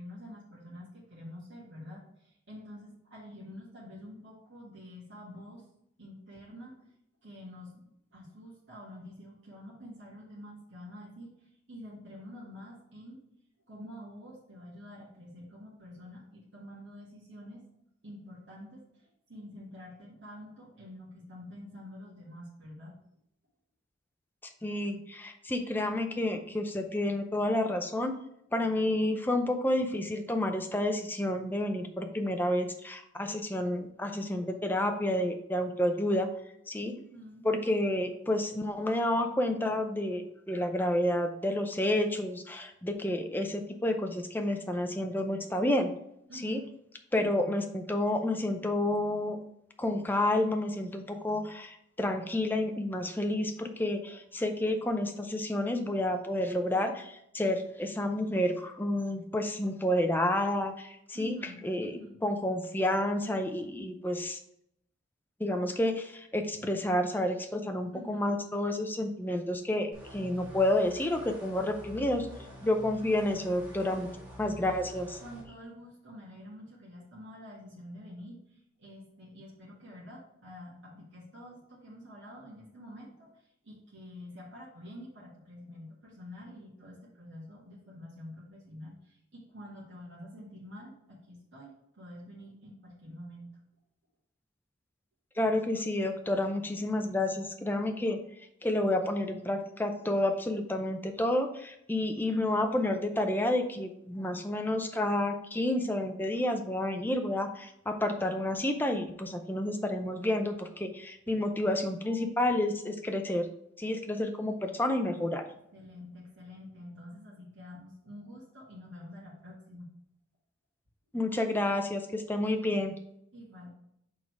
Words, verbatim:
convertirnos en las personas que queremos ser, ¿verdad? Entonces, alejémonos tal vez un poco de esa voz interna que nos asusta o nos dice qué van a pensar los demás, qué van a decir, y centrémonos más en cómo a vos te va a ayudar a crecer como persona, ir tomando decisiones importantes sin centrarte tanto en lo que están pensando los demás, ¿verdad? Sí, sí, créame que, que usted tiene toda la razón. Para mí fue un poco difícil tomar esta decisión de venir por primera vez a sesión, a sesión de terapia, de, de autoayuda, ¿sí? Ujú. Porque pues no me daba cuenta de, de la gravedad de los hechos, de que ese tipo de cosas que me están haciendo no está bien, ¿sí? Ujú. Pero me siento, me siento con calma, me siento un poco tranquila y, y más feliz porque sé que con estas sesiones voy a poder lograr ser esa mujer mm, pues empoderada, ¿sí? Ujú. Eh, Ujú. con confianza y, y, pues digamos que expresar, saber expresar un poco Ujú. más todos esos sentimientos que, que no puedo decir o que tengo reprimidos. Yo confío en eso, doctora. Muchísimas gracias. Con todo el gusto, me alegra mucho que hayas tomado la decisión de venir, este, y espero que, ¿verdad?, ah, apliques todo esto que hemos hablado en este momento y que sea para tu bien y para tu crecimiento personal y todo este proceso de formación profesional. Y cuando te vuelvas a sentir mal, aquí estoy, puedes venir en cualquier momento. Claro que sí, doctora, muchísimas gracias. Créame que, que le voy a poner en práctica todo, absolutamente todo, y, y me voy a poner de tarea de que más o menos cada quince, veinte días voy a venir, voy a apartar una cita y pues aquí nos estaremos viendo porque mi motivación principal es, es crecer, sí, es crecer como persona y mejorar. Excelente, excelente. Entonces así quedamos. Un gusto y nos vemos a la próxima. Muchas gracias, que esté muy bien. Igual.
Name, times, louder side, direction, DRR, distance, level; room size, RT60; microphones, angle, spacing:
voice 1, 0.0-5.6 6.0-6.9 7.2-13.2 13.7-17.6 18.0-22.9 36.9-37.4 46.3-46.6 47.2-47.3 61.1-62.2 67.9-68.3 74.4-74.8 75.2-93.5 115.7-119.9 123.3-123.7, left 1 dB, 70° right, -7 dB, 1.7 m, -48 dB
voice 2, 24.6-28.1 28.5-36.3 36.7-36.9 37.4-45.9 46.3-46.6 47.1-49.4 49.8-64.4 65.4-72.3 72.6-74.1 74.4-75.2 95.4-98.2 98.6-113.5 113.8-115.4 121.1-123.0, left 1 dB, 10° left, 5 dB, 0.5 m, -30 dB
sound 1, 69.9-75.4, equal, 10° right, 1.6 m, -47 dB
6.3 x 3.7 x 4.6 m, 0.75 s
head